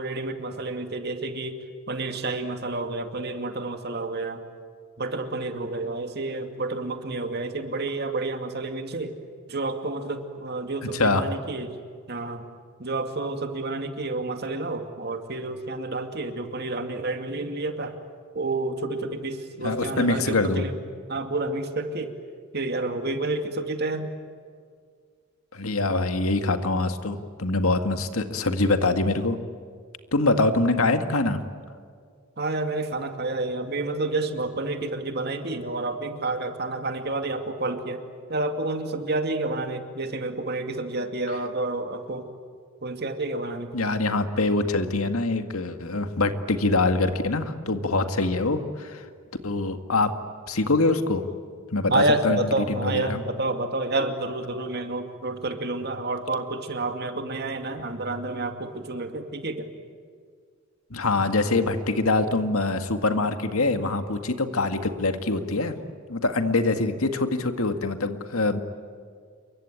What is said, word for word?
Readymade मसाले मिलते हैं, जैसे कि पनीर शाही मसाला हो गया, पनीर मटर मसाला हो गया, बटर पनीर हो गया, ऐसे बटर मखनी हो गया, ऐसे बढ़िया बढ़िया मसाले मिलते हैं जो आपको मतलब अ, जो सब्जी अच्छा। बनाने की है। हाँ, जो आपको सब्जी बनाने की है वो मसाले लाओ और फिर उसके अंदर डाल के जो पनीर हमने साइड में ले लिया था वो छोटे छोटे पीस हाँ, उसके उसमें अंदर डाल मिक्स के कर दूँ। चले। हाँ, पूरा मिक्स करके फिर यार हो गई पनीर की सब्जी तैयार। बढ़िया भाई, यही खाता हूँ आज तो। तुमने बहुत मस्त सब्जी बता दी मेरे को। तुम बताओ, तुमने खाया था खाना? हाँ यार, मैंने खाना खाया है अभी, मतलब जस्ट पनीर की सब्जी बनाई थी और अभी खा खा- खाना खाने के बाद ही आपको कॉल किया। यार आपको कौन सी सब्जी आती है क्या बनाने, जैसे मेरे को पनीर की सब्जी आती है, और और आपको कौन सी आती है क्या बनाने? यार यहाँ पे वो चलती है ना एक अ, भट्ट की दाल करके ना, तो बहुत सही है वो। तो आप सीखोगे उसको? मैं बता हाँ यार सकता हूँ बताओ, इंग्रेडिएंट हाँ यार वगैरह। बताओ बताओ यार, जरूर जरूर मैं नोट नोट करके लूंगा। और तो और कुछ आप मेरे को नया है ना, अंदर अंदर मैं आपको पूछूंगा क्या, ठीक है क्या? हाँ, जैसे भट्टी की दाल तुम सुपर मार्केट गए, वहाँ पूछी तो काली कलर की होती है। मतलब अंडे जैसी दिखती है, छोटी छोटे होते हैं, मतलब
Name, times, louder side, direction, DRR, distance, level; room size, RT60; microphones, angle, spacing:
voice 1, 0.0-1.6 1.9-4.4 5.0-9.2 9.5-11.7 12.1-12.4 12.8-17.9 18.3-20.8 21.1-22.1 22.5-24.1 32.4-38.0 38.3-42.3 42.8-43.7 51.9-59.7, right 2 dB, 50° right, 6 dB, 2.4 m, -29 dB
voice 2, 10.9-11.2 19.6-20.6 25.5-29.4 30.1-31.4 43.7-49.0 49.4-50.1 50.5-51.3 51.7-52.4 52.7-53.2 60.9-65.7 66.1-68.6, left 2 dB, 80° left, 8 dB, 2.0 m, -24 dB
28.0 x 23.5 x 8.9 m, 2.1 s
head